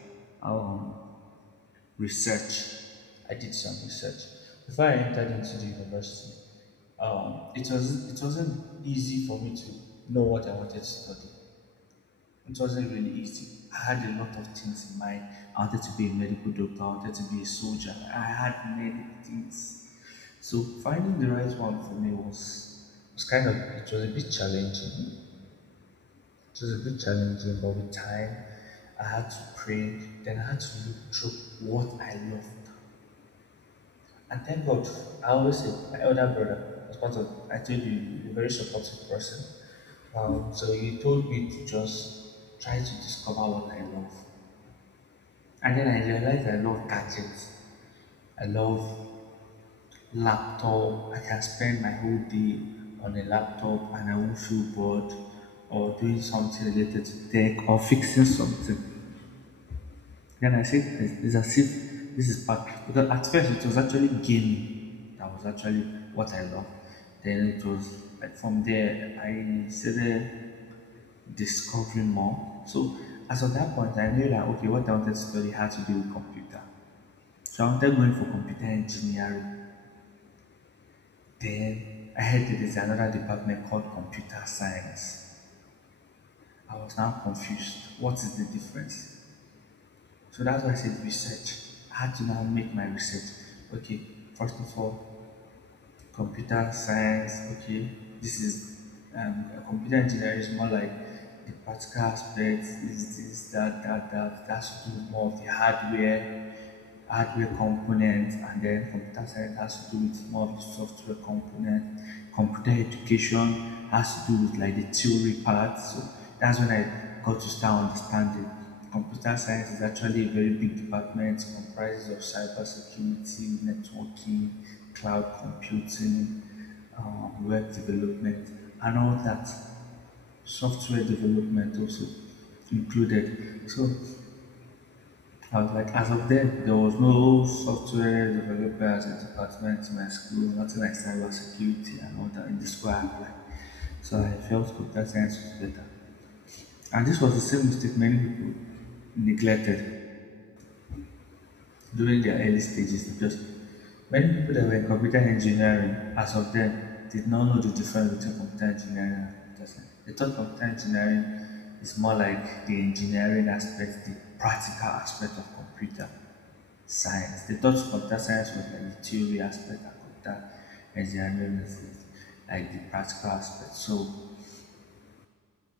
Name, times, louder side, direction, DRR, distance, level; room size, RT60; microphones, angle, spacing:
voice 1, 0.4-0.9 2.0-2.7 3.2-6.6 7.0-9.8 10.1-11.3 12.5-13.5 13.7-22.7 23.2-25.2 26.5-32.8 34.0-42.1 42.6-44.3 45.6-48.1 48.4-49.1 49.9-59.3 59.7-59.8 60.4-64.7 65.2-70.3 71.3-76.7 77.4-79.5 81.4-81.9 82.1-85.2 86.7-89.1 90.3-95.0 96.0-106.7 107.1-149.9 150.6-156.8 157.1-166.1 166.9-174.8, left 5 dB, 30° left, 10 dB, 0.5 m, -29 dB
13.5 x 7.7 x 9.9 m, 2.4 s
wide cardioid pair, 95°, 34 cm